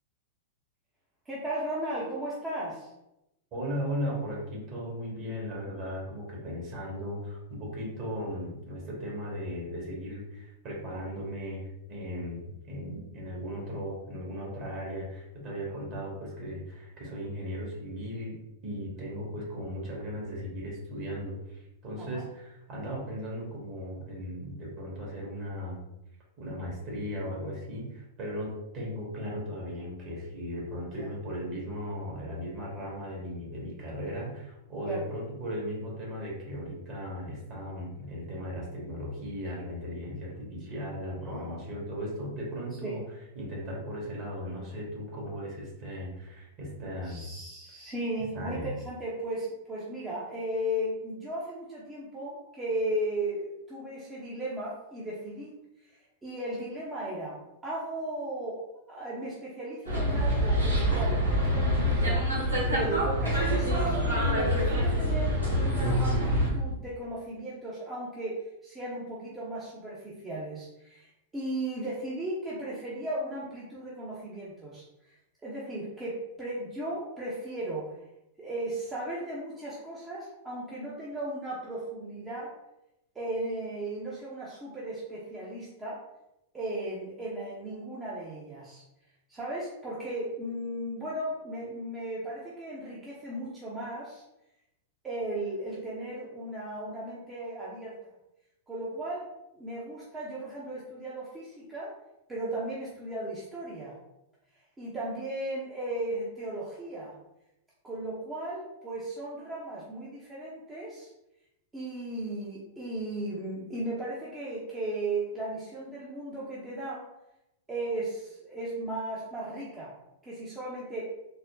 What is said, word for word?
¿Qué tal, Ronald? ¿Cómo estás? Hola, hola, por aquí todo muy bien, la verdad, como que pensando un poquito mm, en este tema de, de seguir preparándome en, en, en algún otro, en alguna otra área. Yo te había contado pues que, que soy ingeniero civil y tengo pues como muchas ganas de seguir estudiando. Entonces, Ajá. andaba pensando como en de pronto hacer una, una maestría o algo así, pero no tengo claro todavía en qué, si de pronto irme Ya, por el mismo, la misma rama de mi, de mi carrera o de claro. pronto por el mismo tema de que ahorita está mm, el tema de las tecnologías, la inteligencia artificial, la Ajá. programación, todo esto, de pronto Sí. intentar por ese lado. No sé tú cómo ves este, esta, Sí, esta muy área. interesante. Pues, pues mira, eh, yo hace mucho tiempo que tuve ese dilema y decidí, y el dilema era, hago, eh, me especializo en algo que sería la inteligencia artificial, pero no casi sin, sin necesidad de tener una amplitud de conocimientos, aunque sean un poquito más superficiales. Y decidí que prefería una amplitud de conocimientos. Es decir, que pre- yo prefiero eh, saber de muchas cosas, aunque no tenga una profundidad eh, y no sea una súper especialista en, en- en ninguna de ellas. ¿Sabes? Porque, mm, bueno, me, me parece que enriquece mucho más el, el tener una, una mente abierta. Con lo cual, me gusta, yo por ejemplo he estudiado física, pero también he estudiado historia y también eh, teología. Con lo cual, pues son ramas muy diferentes y, y- y me parece que, que la visión del mundo que te da es, es más, más rica que si solamente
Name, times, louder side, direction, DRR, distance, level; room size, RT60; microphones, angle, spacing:
voice 1, 1.3-2.9 22.0-22.2 31.0-31.1 34.8-35.0 41.2-41.6 42.8-43.0 47.0-55.5 55.8-62.2 62.7-64.0 64.4-75.2 75.4-78.0 78.4-82.5 83.1-86.0 86.5-88.8 89.3-94.2 95.0-98.0 98.7-101.9 102.3-104.0 104.8-107.2 107.8-111.1 111.7-117.0 117.7-119.9 120.2-121.0, right 1 dB, 15° right, -7 dB, 0.8 m, -36 dB
voice 2, 3.5-18.4 18.6-25.8 26.4-43.0 43.3-47.3 48.3-48.7, equal, 40° right, -3 dB, 1.5 m, -37 dB
sound 1, 59.8-66.5, equal, 85° right, 1.0 m, -26 dB
4.0 x 2.1 x 2.7 m, 0.89 s
figure-of-eight pair, 100°, 0 cm